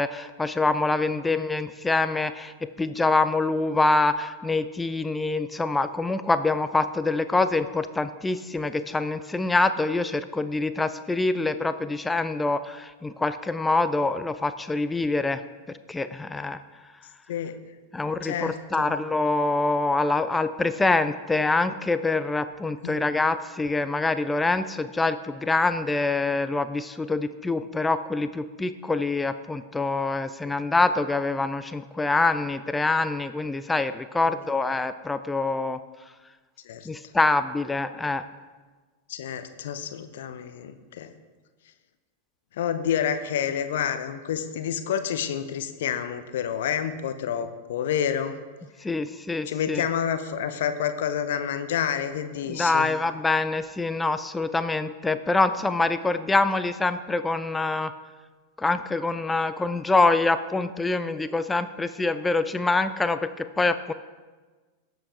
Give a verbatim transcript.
facevamo la vendemmia insieme e pigiavamo l'uva nei tini, insomma comunque abbiamo fatto delle cose importantissime che ci hanno insegnato. Io cerco di ritrasferirle proprio dicendo in qualche modo lo faccio rivivere, perché eh, Sì, è un certo. riportarlo alla- al presente anche per appunto i ragazzi, che magari Lorenzo già il più grande lo ha vissuto di più, però quelli più piccoli appunto eh, se n'è andato che avevano cinque anni, tre anni, quindi sai il ricordo è proprio Certo, instabile. eh. certo, assolutamente. Oddio Rachele, guarda, con questi discorsi ci intristiamo però, è un po' troppo, vero? Sì, sì, Ci mettiamo sì. a, f- a fare qualcosa da mangiare, che Dai, va dici? bene, sì, no, assolutamente, però insomma ricordiamoli sempre con, eh, anche con, eh, con gioia, appunto, io mi dico sempre sì, è vero, ci mancano perché poi appunto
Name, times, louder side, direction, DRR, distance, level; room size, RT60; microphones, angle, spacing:
voice 1, 0.0-15.4 15.9-16.6 17.9-35.8 36.8-38.2 48.8-49.8 52.5-57.9 58.6-63.9, left 3 dB, 10° left, 12 dB, 0.5 m, -25 dB
voice 2, 18.2-19.0 22.8-23.0 30.5-30.6 34.2-34.4 36.6-36.9 39.1-41.1 42.5-48.4 49.5-52.9, left 9 dB, 55° left, 11 dB, 0.8 m, -29 dB
18.0 x 7.8 x 3.5 m, 1.3 s
figure-of-eight pair, 90°, 0 cm